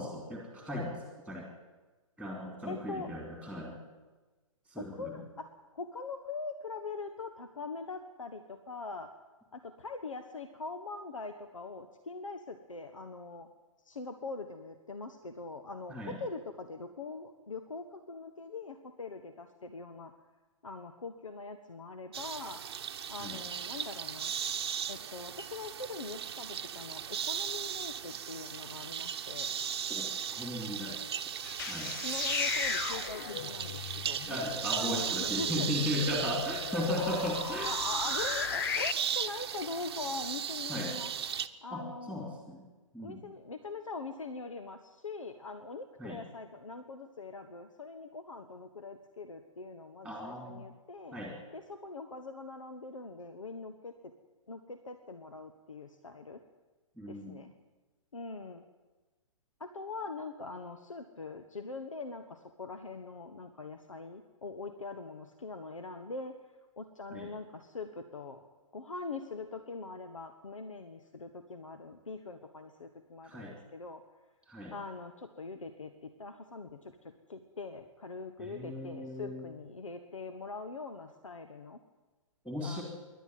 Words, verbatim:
そう、やっぱ高いんです、お金が他の国に比えっと、るとかなり、そういう他、ところでも。あ、他の国に比べると高めだったりとか、あとタイで安いカオマンガイとかをチキンライスって、あの、シンガポールでも言ってますけど、あの、ホテはい。ルとかで旅行、旅行客向けにホテルで出してるような、あの、高級なやつもあれば、あはい。の、なんだろうな。えっと、私がお昼によく食べてたのは、エコノミーライスっていうのがありまして、お好みライス。はい。その名の通り経済的なんですけど、あ、あ、美味しくなって言うから。あ、あれ、美味しくないかどうかはお店にはい。よります。ああ、そうなんでの、すね。うお店に、ん。めちゃめちゃお店によりますし、あの、お肉と野はい。菜と何個ずつ選ぶ、それにご飯どのくらいつけるっていうのをまず最初にああ、言って、はい。で、そこにおかずが並んでるんで、上に乗っけて、乗っけてってもらうっていうスタイルうん。ですね。うん。あとは、なんかあの、スープ、自分でなんかそこら辺のなんか野菜を置いてあるもの好きなのを選んで、おっちゃんはい。になんかスープとご飯にする時もあれば、米麺にする時もある、ビーフンとかにする時もあるんですはい。けど、はい。あの、ちょっと茹でてって言ったら、ハサミでちょきちょき切って、軽くえ茹でてスープえ、に入れてもらうようなスタイルの、面白あい。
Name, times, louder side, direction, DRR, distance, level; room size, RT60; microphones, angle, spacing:
voice 1, 0.0-1.5 2.2-3.8 4.7-5.2 15.9-16.2 23.2-23.4 29.9-31.1 31.7-31.9 34.3-37.7 40.7-40.9 41.7-42.6 42.9-43.2 46.0-46.2 50.0-50.7 51.1-51.3 57.0-57.4 67.1-67.3 73.2-73.5 74.5-74.7 78.4-79.4 82.4-82.8, left 1 dB, 5° left, -1 dB, 3.1 m, -37 dB
voice 2, 2.6-3.1 4.8-5.5 5.7-9.1 9.5-13.5 13.8-20.1 20.6-22.6 23.1-24.3 24.9-29.6 32.0-34.2 34.7-35.7 37.6-41.1 41.6-42.3 43.0-51.2 51.5-54.1 54.5-56.4 57.1-57.5 58.1-58.6 59.6-66.3 66.8-68.4 68.7-74.0 74.7-81.8 82.6-82.8, left 3 dB, 70° left, 8 dB, 1.4 m, -42 dB
sound 1, 22.1-41.5, right 8 dB, 50° right, 1.0 m, -36 dB
sound 2, 31.4-38.9, left 9 dB, 40° left, 0.8 m, -37 dB
26.0 x 11.5 x 9.1 m, 1.2 s
figure-of-eight pair, 125°, 17 cm